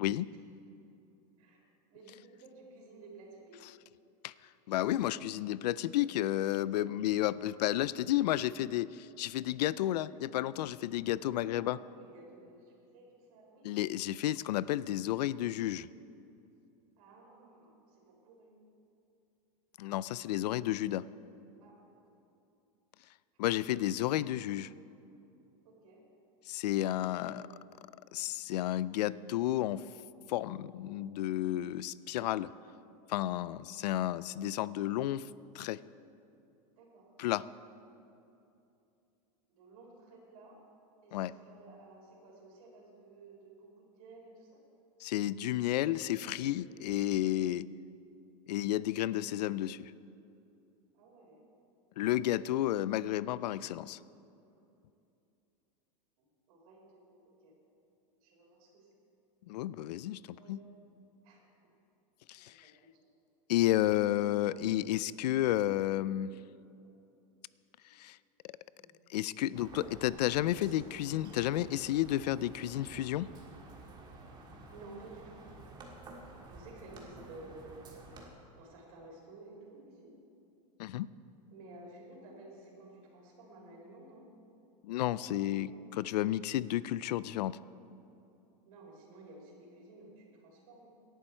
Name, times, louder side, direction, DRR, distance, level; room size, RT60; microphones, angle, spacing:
voice 1, 1.4-3.7 6.7-6.9 11.2-13.9 17.0-18.7 21.6-22.1 25.6-26.1 27.2-27.5 36.8-37.1 39.5-40.6 41.0-44.6 46.7-46.8 48.6-48.8 50.9-51.5 54.4-54.6 56.2-57.6 58.2-58.9 60.3-60.6 61.2-61.7 62.4-63.0 64.5-64.8 67.8-68.0 68.8-69.4 71.6-71.7 74.7-75.5 76.5-78.0 78.6-80.2 81.5-84.3 85.1-86.1 88.7-90.9, right 2 dB, 65° right, 0 dB, 3.9 m, -54 dB
voice 2, 4.7-11.8 13.6-15.9 19.8-21.1 23.4-24.7 26.5-27.5 28.1-29.8 30.3-32.5 33.1-35.3 35.5-35.8 37.2-37.5 41.1-41.3 45.0-47.7 48.5-49.9 52.0-54.0 59.5-60.6 62.3-62.7 63.5-66.3 67.9-68.2 69.1-73.3 80.8-81.1 84.8-87.6, left 14 dB, 85° left, 19 dB, 0.4 m, -32 dB
sound 1, 69.6-78.3, right 2 dB, 20° right, 1.8 m, -51 dB
17.5 x 11.5 x 4.5 m, 2.7 s
supercardioid pair, 160°, 20 cm